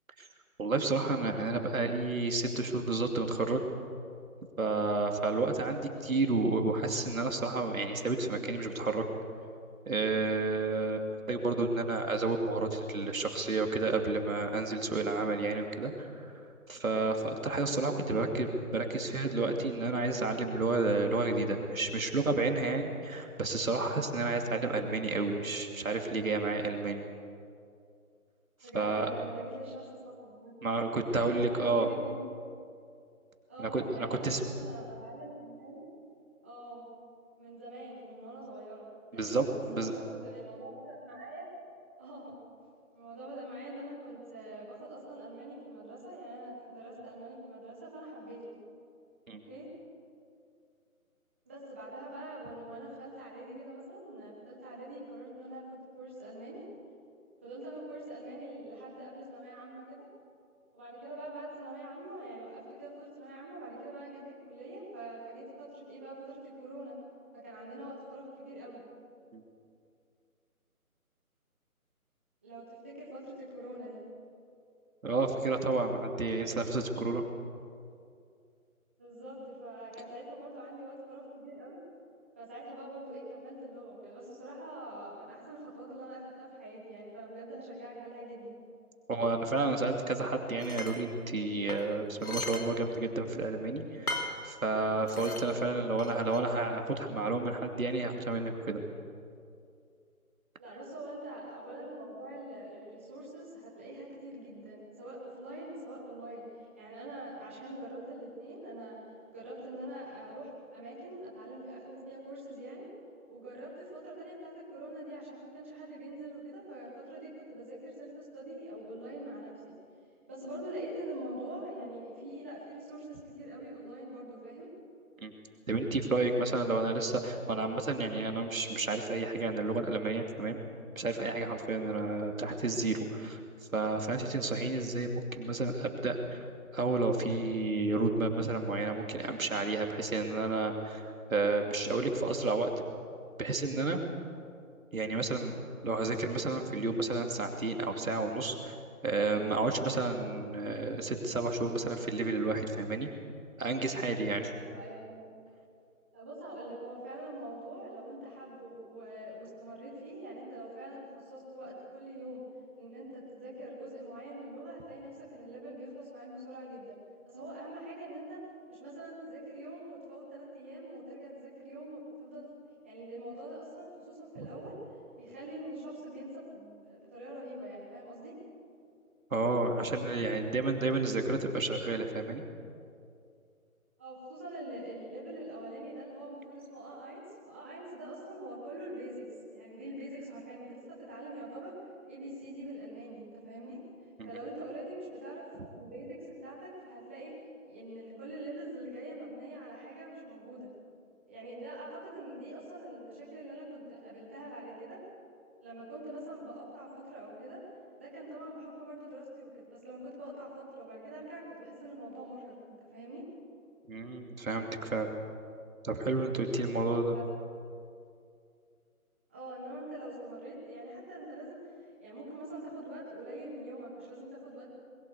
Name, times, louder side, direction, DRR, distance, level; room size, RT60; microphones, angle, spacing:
voice 1, 0.6-3.6 4.6-9.0 9.9-16.3 16.7-27.0 28.7-29.1 30.6-31.9 33.6-34.4 39.1-39.9 49.3-49.4 69.3-69.4 75.0-77.2 89.1-98.8 125.2-125.3 125.7-130.6 131.0-133.4 133.7-136.5 136.7-142.7 143.4-144.0 144.9-148.8 149.0-153.1 153.6-154.5 174.4-174.5 179.3-182.4 194.2-194.3 213.9-215.1 215.8-217.2, right 3 dB, 65° right, 4 dB, 2.8 m, -31 dB
voice 2, 18.0-18.3 28.6-30.5 31.2-32.2 33.5-35.9 36.4-36.9 37.4-38.9 39.1-41.5 42.0-42.4 42.9-48.5 49.5-49.7 51.4-56.6 57.4-60.0 60.7-66.9 67.3-68.8 72.4-74.0 79.0-81.8 82.4-88.6 95.6-95.9 100.6-109.0 109.3-112.9 113.3-119.5 120.3-124.7 154.6-155.3 156.1-162.4 162.8-167.0 167.3-168.4 168.7-172.5 172.8-174.7 175.2-178.4 184.0-189.2 189.5-191.7 192.1-193.8 194.2-200.7 201.3-205.0 205.6-207.6 208.0-213.2 217.1-217.2 219.3-224.7, right 1 dB, 10° right, -7 dB, 1.3 m, -44 dB
sound 1, 90.6-91.0 91.7-92.6 93.0-93.1 94.1-94.4 95.0-95.4 96.0-96.4, left 2 dB, 85° left, 3.0 m, -37 dB
21.5 x 17.0 x 8.1 m, 2.4 s
figure-of-eight pair, 170°, 44 cm